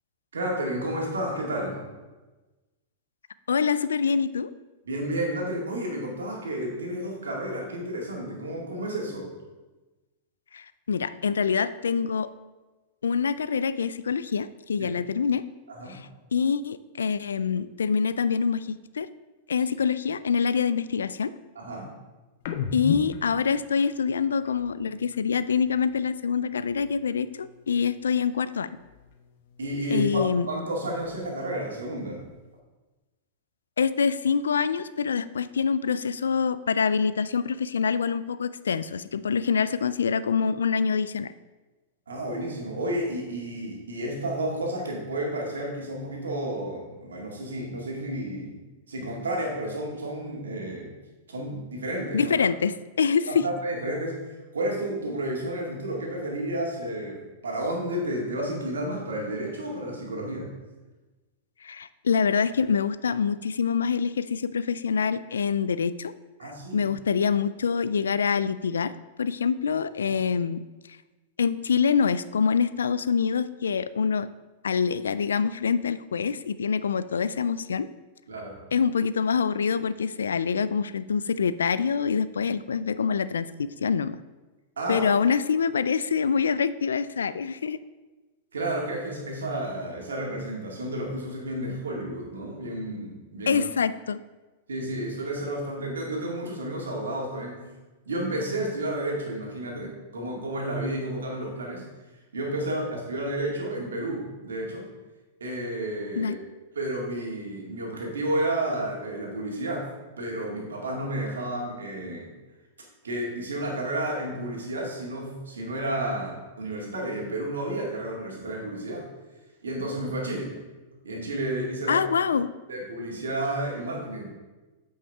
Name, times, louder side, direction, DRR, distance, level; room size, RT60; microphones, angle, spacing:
voice 1, 0.3-1.8 4.9-9.3 14.8-14.9 15.7-16.0 21.6-21.9 29.6-32.2 42.1-48.5 48.9-50.9 51.3-52.5 53.3-60.5 66.4-66.9 70.0-70.1 78.3-78.6 84.8-85.0 88.5-93.6 94.7-97.6 98.1-101.8 102.3-104.9 105.4-106.4 106.8-109.9 110.2-112.3 113.0-119.1 119.6-120.5 121.0-122.1 122.7-124.3, right 1 dB, 85° right, -1 dB, 2.0 m, -31 dB
voice 2, 3.5-4.5 10.5-12.3 13.0-15.4 15.9-19.1 19.5-21.3 22.7-28.7 29.9-30.5 33.8-41.3 52.1-53.5 61.6-66.1 66.4-68.9 69.2-70.6 71.4-74.3 74.6-77.9 78.7-84.2 84.9-87.8 93.5-94.2 106.2-106.4 121.9-122.5, left 6 dB, 85° left, 15 dB, 0.3 m, -25 dB
sound 1, 22.4-26.0 26.3-28.1 28.4-30.3 30.6-32.5, left 8 dB, 60° left, 0.7 m, -39 dB
8.4 x 5.5 x 3.5 m, 1.2 s
hypercardioid pair, 110°, 0 cm